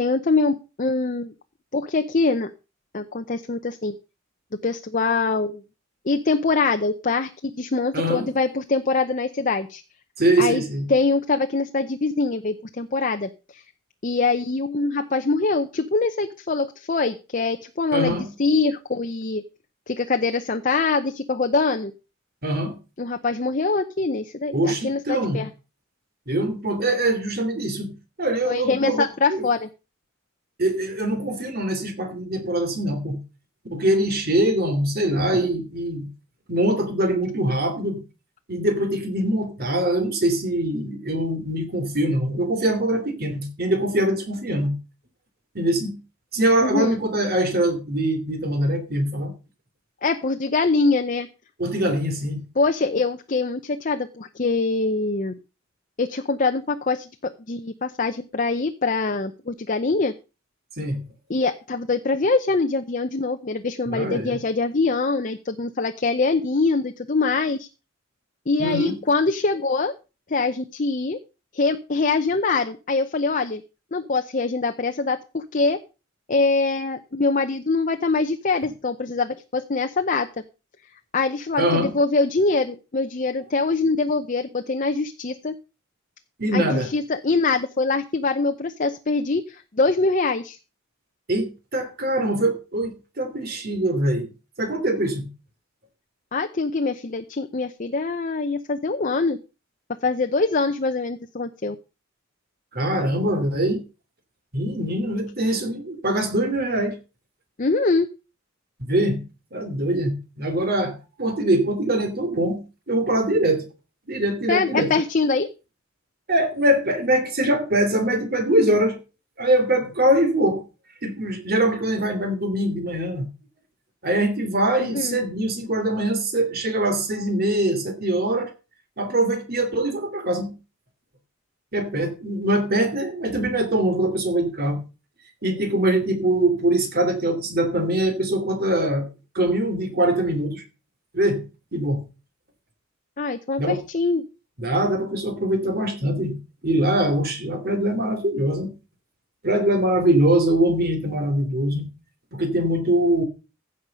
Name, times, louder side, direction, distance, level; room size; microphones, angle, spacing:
voice 1, 0.0-1.3 1.7-2.5 2.9-4.0 4.6-5.6 6.0-9.8 10.4-10.6 10.9-13.6 14.0-19.4 19.9-21.9 23.0-25.5 28.5-29.7 46.6-47.0 50.0-51.3 52.6-55.4 56.0-60.1 61.3-67.7 68.5-69.9 70.3-71.2 71.5-73.6 73.9-75.8 76.3-80.3 81.1-85.5 86.5-90.6 96.3-99.4 100.0-101.8 107.6-108.1 114.5-115.5 124.8-125.2 143.2-144.2, left 3 dB, 40° left, 0.7 m, -23 dB
voice 2, 7.9-8.3 10.2-10.9 17.9-18.3 22.4-22.8 24.5-25.4 26.3-29.0 29.3-29.5 30.6-33.2 33.7-36.1 36.5-38.0 38.5-44.7 45.5-46.0 46.3-49.3 51.6-52.4 60.8-61.0 63.9-64.4 68.6-69.0 81.6-81.9 86.4-86.9 91.3-94.3 94.6-95.3 102.7-103.8 104.5-107.0 108.8-109.2 109.5-113.7 114.1-114.9 116.3-119.0 119.4-120.6 121.0-123.3 124.0-128.5 129.0-130.5 131.7-134.8 135.4-139.1 139.3-140.6 141.1-141.5 141.7-142.0 143.6-143.8 144.6-146.4 146.6-148.7 149.4-151.9 152.3-153.2, right 1 dB, 50° right, 2.9 m, -23 dB
15.5 x 6.6 x 5.3 m
head